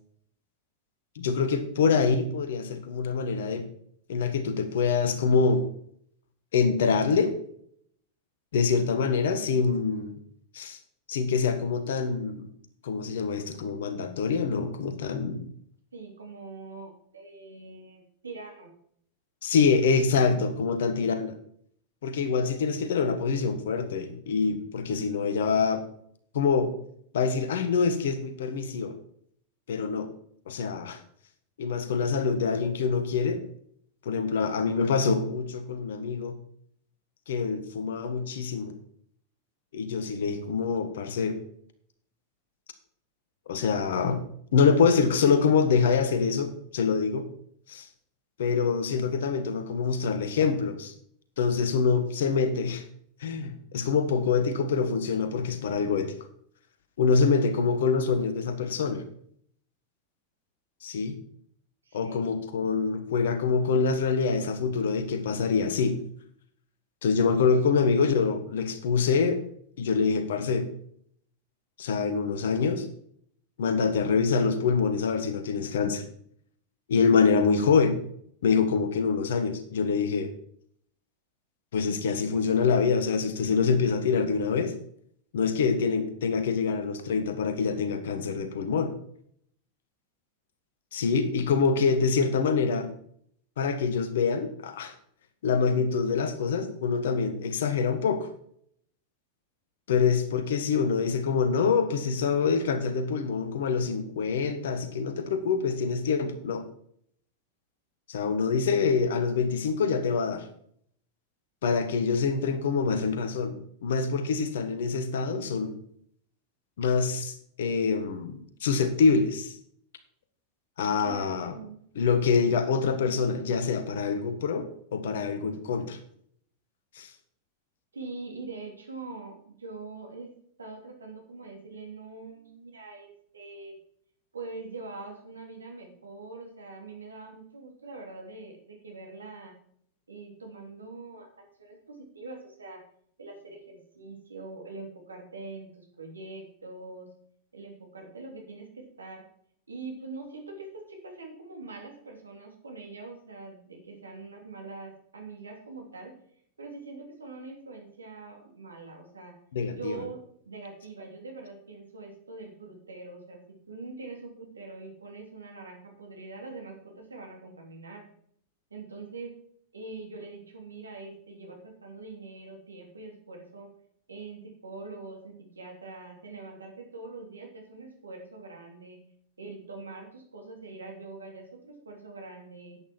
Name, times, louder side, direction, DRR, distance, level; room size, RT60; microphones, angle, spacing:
voice 1, 1.1-3.7 4.1-5.7 6.5-7.3 8.5-10.2 10.5-10.8 11.1-12.5 12.8-15.5 19.4-21.3 22.0-25.8 26.3-26.7 27.1-28.9 29.7-30.1 30.5-31.0 31.6-33.4 34.0-36.4 37.3-38.8 39.7-41.4 43.5-47.3 47.7-47.9 48.4-50.9 51.4-52.8 53.2-56.1 57.0-59.0 60.8-61.2 61.9-66.0 67.0-69.4 69.8-70.7 71.8-72.9 73.6-76.1 76.9-78.0 78.4-80.3 81.7-84.7 85.3-88.9 90.9-92.9 93.6-94.9 95.4-98.3 99.9-106.6 108.1-110.4 111.6-115.7 116.8-119.6 120.8-121.5 121.9-126.0 126.9-127.1 159.5-160.0, left 5 dB, 60° left, 10 dB, 1.6 m, -25 dB
voice 2, 15.9-18.7 61.8-62.3 121.0-121.8 127.9-130.3 130.6-133.8 134.3-139.5 140.1-142.8 143.2-147.1 147.5-149.3 149.7-156.2 156.6-159.3 159.8-168.1 168.7-169.3 169.7-173.7 174.1-179.0 179.4-182.8, right 3 dB, 75° right, 2 dB, 3.2 m, -43 dB
11.0 x 9.0 x 4.6 m, 0.65 s
figure-of-eight pair, 90°, 0 cm